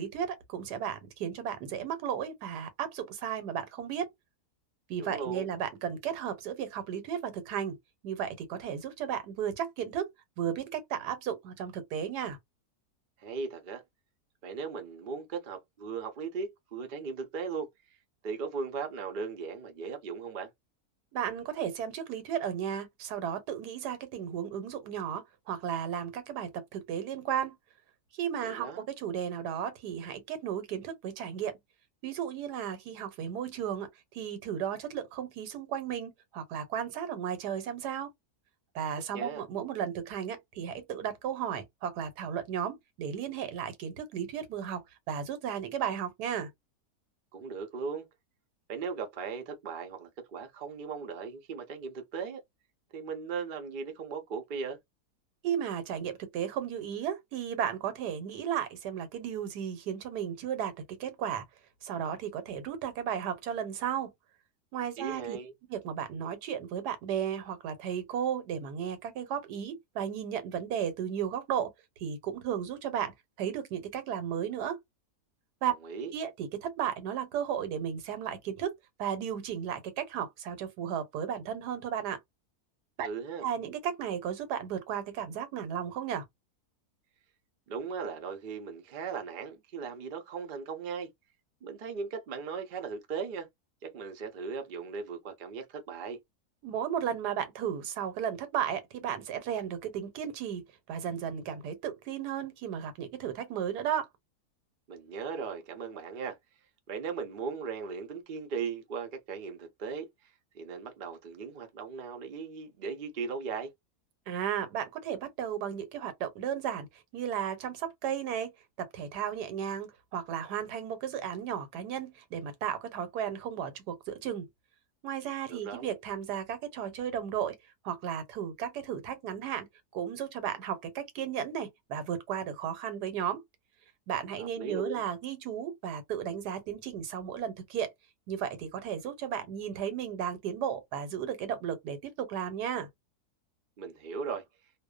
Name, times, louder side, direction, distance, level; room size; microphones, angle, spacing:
voice 1, 0.0-4.1 4.9-7.8 8.0-10.1 10.4-12.4 21.1-27.6 28.1-31.6 32.0-38.1 38.7-46.5 55.4-60.7 61.0-61.4 61.8-64.1 64.7-65.4 65.7-71.7 72.0-74.8 75.6-75.7 76.1-78.7 79.0-82.2 83.0-83.1 83.4-86.2 96.6-104.1 114.3-118.5 118.8-124.5 125.0-127.5 127.8-129.7 129.9-133.4 134.1-137.9 138.3-142.9, right 9 dB, 85° right, 1.2 m, -34 dB
voice 2, 5.0-5.5 13.2-13.8 14.4-18.0 18.2-20.5 28.4-28.8 39.1-39.4 47.3-48.1 48.7-52.4 52.9-54.8 65.0-65.5 75.8-76.1 83.0-83.5 87.7-91.1 91.6-93.5 93.8-96.2 104.9-106.4 106.9-113.7 125.5-125.9 134.4-135.0 143.8-144.4, right 5 dB, 70° right, 0.5 m, -38 dB
2.6 x 2.1 x 2.3 m
omnidirectional pair, 1.7 m